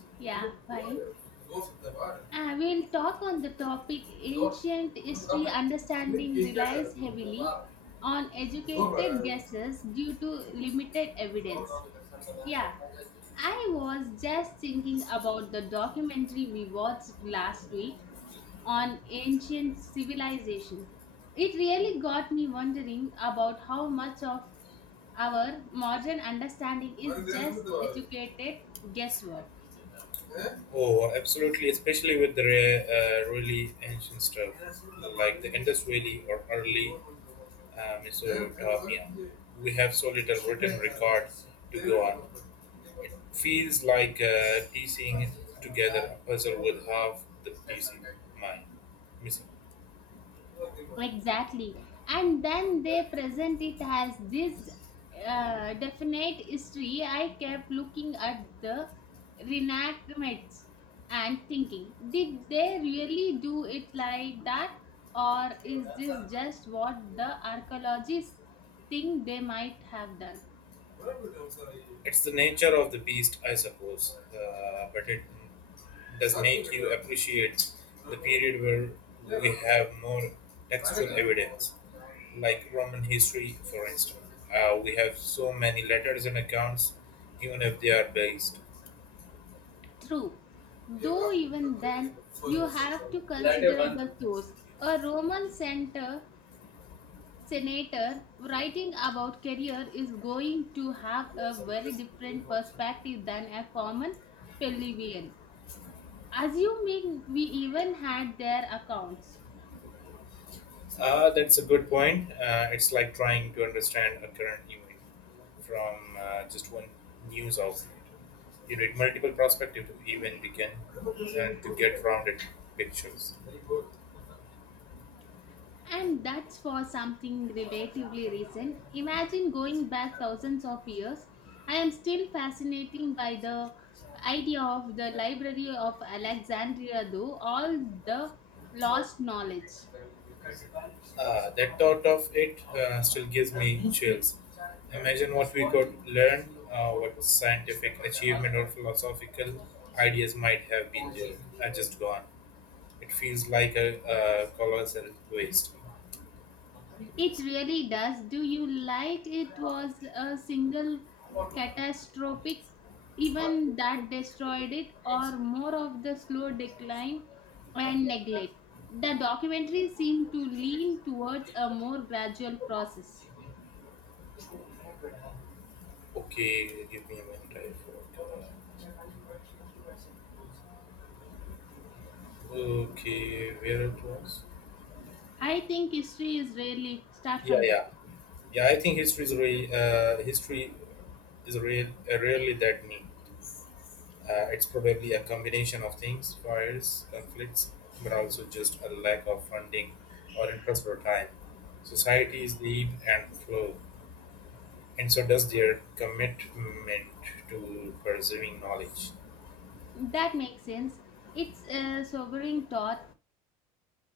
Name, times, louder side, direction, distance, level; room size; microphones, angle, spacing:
voice 1, 0.2-1.0 2.3-7.5 8.0-11.7 12.4-12.9 13.3-17.9 18.6-20.9 21.4-24.5 25.1-29.5 34.8-35.2 50.6-54.7 55.1-58.9 59.4-60.5 61.1-64.9 65.1-68.3 68.9-70.4 75.9-76.2 82.0-82.6 90.0-90.4 90.9-92.2 92.5-94.5 94.8-96.3 97.5-104.2 104.6-105.3 106.3-109.4 120.3-120.4 121.2-121.7 125.8-133.9 134.1-138.3 138.7-139.9 157.2-161.0 161.5-162.6 163.2-167.4 167.7-168.5 168.9-173.1 180.7-180.8 185.4-187.6 200.1-200.7 202.3-202.4 209.9-211.0 211.3-213.1, left 6 dB, 35° left, 0.6 m, -33 dB
voice 2, 6.1-6.8 7.4-7.6 8.8-9.3 11.5-11.8 27.1-27.9 30.3-34.0 34.4-34.5 35.0-37.0 37.8-38.0 38.2-39.3 39.6-41.2 41.7-42.2 43.0-43.1 43.4-45.3 45.6-47.1 47.7-47.8 48.4-48.6 66.1-66.2 71.0-71.1 72.2-74.0 74.3-75.2 76.2-77.7 78.0-78.9 79.3-80.3 80.8-81.5 82.4-83.9 84.5-86.8 87.4-88.5 91.0-91.3 92.4-92.6 93.4-94.0 111.0-114.6 115.7-116.4 117.3-117.7 118.7-119.5 120.1-120.7 121.0-122.2 123.7-123.8 138.9-139.0 141.2-144.2 144.6-146.4 146.7-147.6 148.0-149.1 149.4-149.5 150.0-151.3 151.6-152.2 153.2-155.0 155.3-155.6 159.6-159.7 161.3-161.5 163.4-163.5 176.4-176.8 177.6-177.7 182.5-184.4 187.5-187.8 188.5-190.7 191.5-192.7 194.3-196.2 196.4-196.9 198.0-198.3 198.5-199.8 200.4-201.3 201.9-203.2 203.5-203.7 205.0-205.7 206.0-206.3 206.6-207.0 207.5-209.1, left 8 dB, 60° left, 1.5 m, -28 dB
7.2 x 2.9 x 4.8 m
hypercardioid pair, 75°, 17 cm